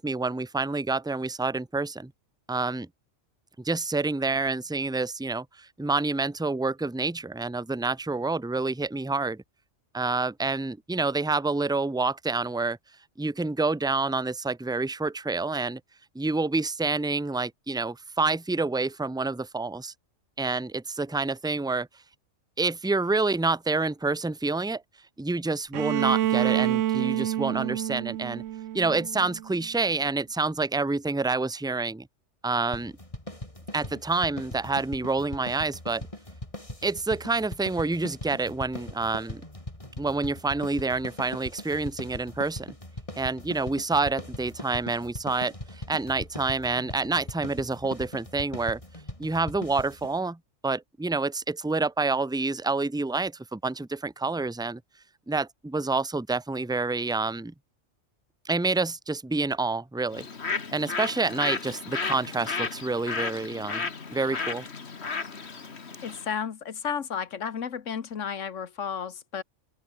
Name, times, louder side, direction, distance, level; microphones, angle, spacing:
voice 1, 0.0-2.1 2.5-2.9 3.6-9.4 9.9-12.8 13.2-15.8 16.1-19.9 20.4-21.9 22.6-24.8 25.2-28.4 28.7-32.1 32.4-32.9 33.7-36.1 36.8-39.4 40.0-42.7 43.2-48.8 49.2-50.4 50.6-54.8 55.3-57.5 58.4-60.3 60.7-64.7, right 3 dB, 5° right, 0.6 m, -28 dB
Bowed string instrument, 25.7-29.6, right 12 dB, 80° right, 1.0 m, -28 dB
sound 1, 32.7-50.2, left 1 dB, 25° left, 5.1 m, -40 dB
Bird, 60.1-66.3, left 5 dB, 55° left, 2.0 m, -33 dB
voice 2, 66.0-69.4, left 7 dB, 75° left, 1.6 m, -33 dB
omnidirectional pair, 1.3 m